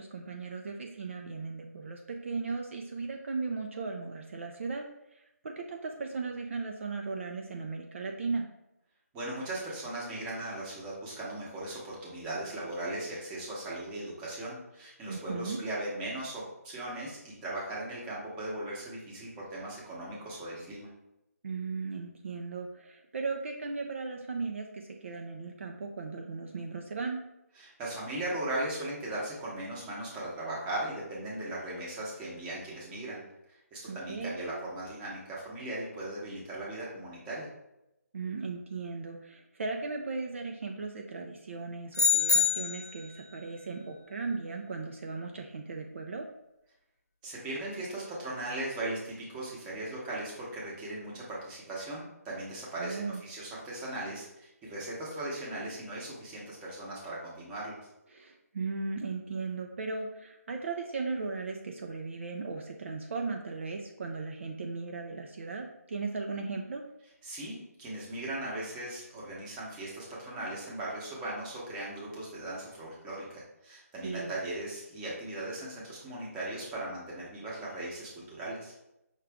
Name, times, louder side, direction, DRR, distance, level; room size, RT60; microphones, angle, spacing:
voice 1, 0.0-4.9 5.1-8.5 15.1-15.6 21.4-27.2 33.9-34.3 38.1-46.3 52.8-53.2 58.1-66.8 74.0-74.3, right 4 dB, 50° right, 2 dB, 0.4 m, -37 dB
voice 2, 9.1-20.9 27.5-37.5 47.2-57.8 67.2-78.7, right 1 dB, 10° right, -5 dB, 0.8 m, -38 dB
sound 1, 41.9-43.1, left 6 dB, 80° left, 0.9 m, -25 dB
5.8 x 2.4 x 3.4 m, 0.88 s
hypercardioid pair, 165°, 9 cm